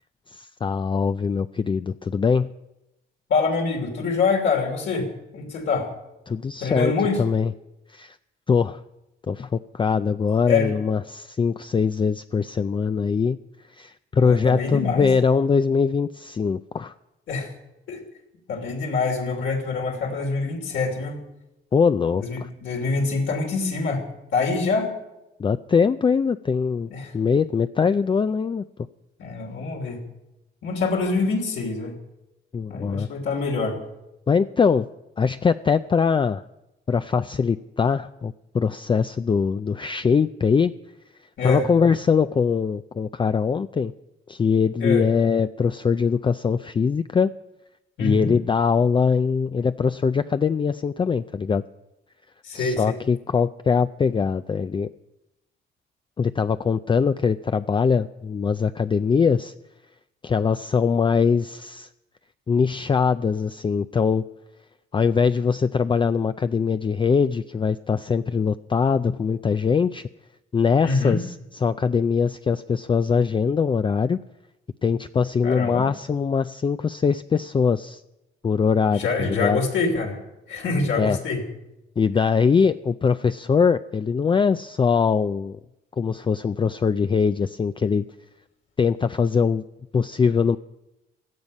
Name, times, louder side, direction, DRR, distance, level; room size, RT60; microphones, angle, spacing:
voice 1, 0.3-2.5 6.3-6.9 7.2-7.5 7.9-8.2 8.5-8.8 9.3-13.4 13.8-16.9 21.7-22.5 25.4-26.9 27.1-28.6 32.5-33.1 34.3-34.9 35.2-36.4 36.9-40.7 41.4-43.9 44.3-47.3 48.0-51.6 52.5-54.9 56.2-59.5 60.2-61.9 62.5-64.2 64.9-70.1 70.5-71.3 71.6-74.2 74.8-78.0 78.4-79.6 81.0-81.2 82.0-85.6 86.0-88.0 88.8-89.6 89.9-90.6, left 6 dB, 25° left, 11 dB, 0.4 m, -22 dB
voice 2, 3.3-5.9 6.6-7.2 10.5-10.7 14.1-15.1 17.3-17.5 17.9-18.0 18.5-21.2 22.2-24.0 24.3-24.9 26.9-27.1 29.2-30.0 30.6-32.0 32.7-33.8 41.4-41.7 44.8-45.1 48.0-48.3 52.4-53.0 70.8-71.2 75.4-75.9 78.9-80.2 80.5-81.4, left 4 dB, 70° left, 1 dB, 3.0 m, -25 dB
17.0 x 12.0 x 5.3 m, 0.93 s
cardioid pair, 90°, 20 cm